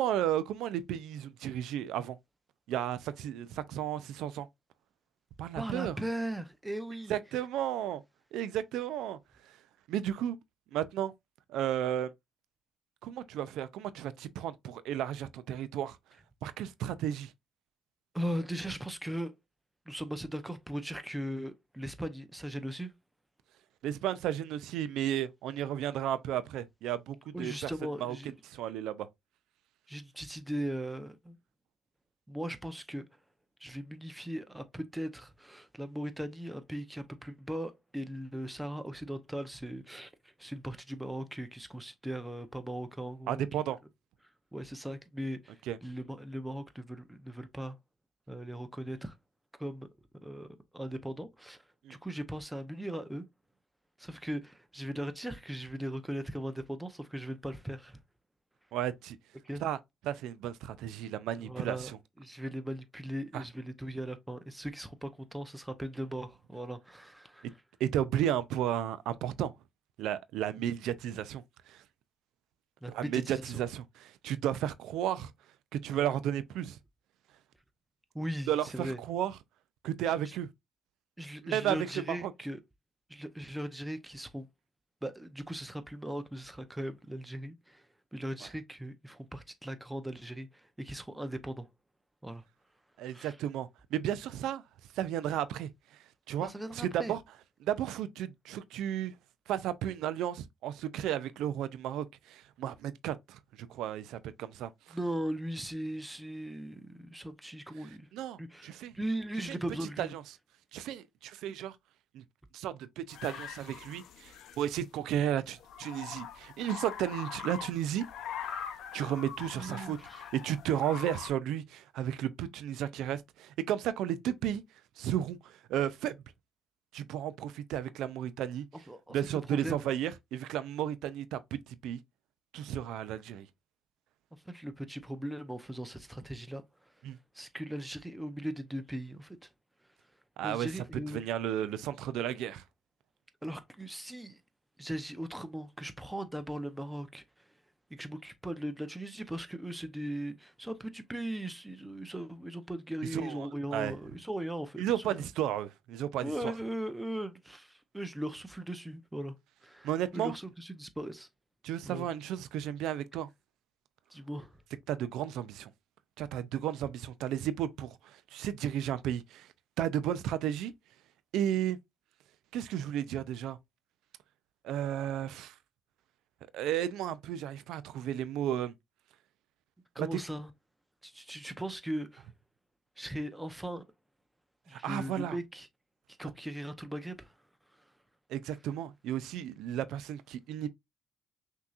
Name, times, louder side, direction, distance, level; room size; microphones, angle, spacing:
voice 1, 0.0-2.2 2.7-4.5 5.4-6.0 7.1-8.0 8.3-9.2 9.9-10.4 10.7-11.1 11.5-12.1 13.0-16.0 16.4-17.3 23.8-27.7 28.0-28.2 28.4-29.1 43.3-43.8 45.7-45.8 51.8-52.0 58.7-59.2 59.6-59.8 60.0-62.0 63.3-63.4 67.8-69.5 70.0-71.8 72.9-75.3 75.7-76.8 78.5-79.3 79.8-80.5 81.5-82.3 93.0-94.6 95.0-95.7 96.3-97.2 97.6-99.1 99.5-105.0 108.1-108.9 110.0-110.2 110.7-111.7 112.1-112.2 112.5-118.0 118.9-120.0 120.3-124.6 125.0-126.2 126.9-128.7 129.1-132.0 132.5-133.5 137.0-137.2 140.4-140.7 141.1-142.6 153.1-153.9 154.8-156.5 159.8-160.3 161.6-163.3 164.9-165.7 166.2-169.5 169.8-170.7 171.3-171.8 172.5-173.6 174.6-175.5 176.5-178.7 180.0-180.2 184.7-185.4 188.3-190.7, right 11 dB, 90° right, 0.4 m, -33 dB
voice 2, 5.5-7.2 18.1-19.3 19.9-22.9 27.3-28.3 29.9-31.4 32.3-33.0 33.6-40.1 40.4-43.4 44.5-47.8 48.3-49.1 49.6-49.9 50.2-50.5 50.7-51.6 51.9-53.3 54.0-58.0 59.4-59.6 61.4-61.9 62.2-67.5 72.8-73.6 78.1-79.0 80.2-80.4 81.2-82.6 83.1-84.5 85.0-87.8 88.1-91.7 92.2-92.4 93.1-93.4 96.4-97.1 104.9-108.1 108.4-110.1 119.6-120.3 128.7-129.2 129.5-129.9 134.5-136.6 137.3-139.5 140.4-141.2 143.4-144.4 144.8-147.2 147.9-155.3 156.2-159.3 159.6-161.3 161.8-162.1 164.1-164.5 179.9-180.5 181.0-182.2 183.0-183.8 184.7-185.7 186.2-187.3, right 1 dB, 10° right, 0.7 m, -39 dB
sound 1, 113.1-114.8 115.5-121.3, left 8 dB, 80° left, 0.6 m, -43 dB
5.9 x 2.8 x 2.4 m
cardioid pair, 90°, 0 cm